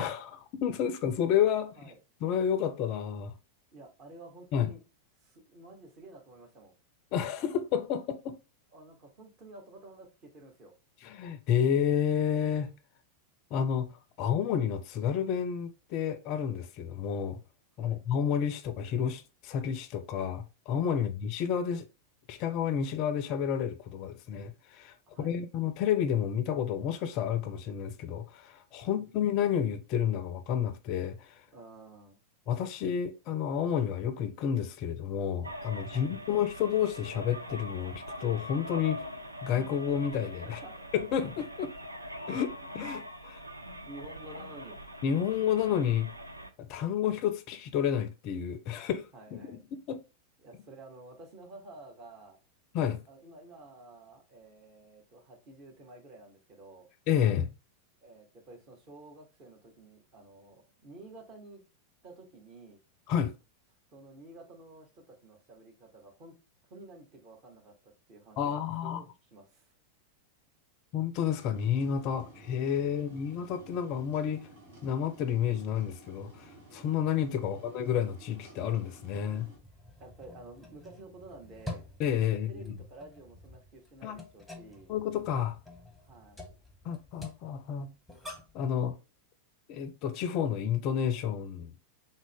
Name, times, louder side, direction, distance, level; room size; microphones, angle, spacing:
voice 1, 0.0-1.9 2.2-3.3 4.5-4.7 7.1-8.4 11.0-12.7 13.5-17.4 17.8-21.9 22.3-31.4 32.5-39.1 39.4-40.6 40.9-41.7 42.3-43.4 45.0-46.1 46.6-49.6 49.9-50.0 52.7-53.0 57.1-57.5 63.1-63.3 68.4-69.0 70.9-74.5 74.8-79.5 82.0-82.6 84.0-84.2 84.9-85.6 86.8-87.9 88.5-89.0 89.7-91.7, left 8 dB, 40° left, 0.4 m, -30 dB
voice 2, 3.7-4.8 5.2-6.7 8.7-10.7 17.8-18.0 20.9-21.1 25.1-25.4 28.8-29.0 31.5-32.2 35.9-36.1 40.4-40.8 43.8-44.8 49.1-49.6 50.4-52.4 53.1-56.9 58.0-61.6 62.0-62.8 63.9-66.3 66.7-69.7 72.9-73.1 80.0-81.8 82.5-84.9 86.0-86.5, right 2 dB, 35° right, 1.0 m, -51 dB
sound 1, 35.4-46.5, equal, 85° right, 0.4 m, -43 dB
sound 2, 71.2-79.6, right 2 dB, 65° right, 1.4 m, -54 dB
sound 3, 79.5-88.7, left 1 dB, 5° left, 0.8 m, -48 dB
3.6 x 2.1 x 3.5 m
figure-of-eight pair, 90°, 0 cm